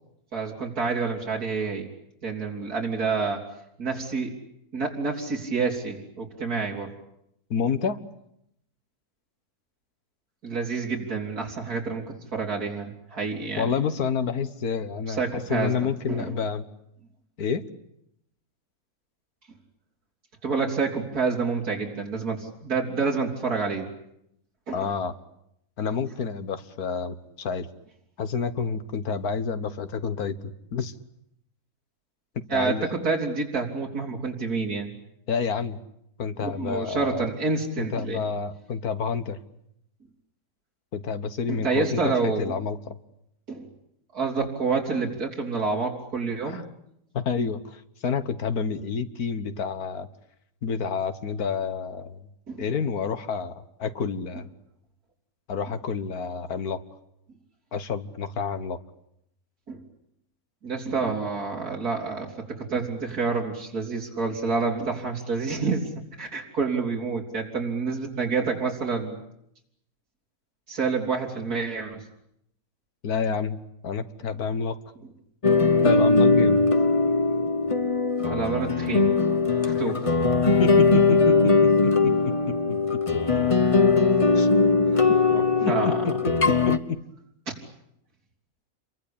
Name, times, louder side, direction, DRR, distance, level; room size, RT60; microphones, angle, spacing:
voice 1, 0.3-1.9 2.2-3.4 3.8-4.3 4.7-6.9 10.4-13.7 15.1-15.7 16.1-16.4 20.4-23.9 24.7-24.9 32.5-34.9 36.4-38.2 41.5-42.6 43.5-43.7 44.1-46.6 52.5-52.7 59.7-59.8 60.6-65.9 66.2-69.2 70.7-72.0 75.6-75.8 78.2-79.1 79.6-80.1 84.9-85.0 85.6-86.0 87.5-87.6, right 4 dB, 80° right, -1 dB, 4.3 m, -28 dB
voice 2, 7.5-8.0 13.6-16.6 17.4-17.6 24.7-25.1 25.8-27.7 28.2-30.9 32.5-32.9 35.3-35.8 36.2-37.2 37.8-39.4 40.9-42.1 42.4-43.0 46.5-46.6 47.1-50.1 50.6-52.2 52.6-54.5 55.5-56.8 57.7-58.8 73.0-74.8 75.8-76.7 79.7-79.8 80.6-83.0 84.3-84.5 85.6-86.1 86.5-87.0, left 6 dB, 75° left, 11 dB, 1.9 m, -29 dB
sound 1, 75.4-86.8, left 4 dB, 25° left, 1.2 m, -20 dB
28.5 x 23.5 x 8.7 m, 0.77 s
omnidirectional pair, 1.6 m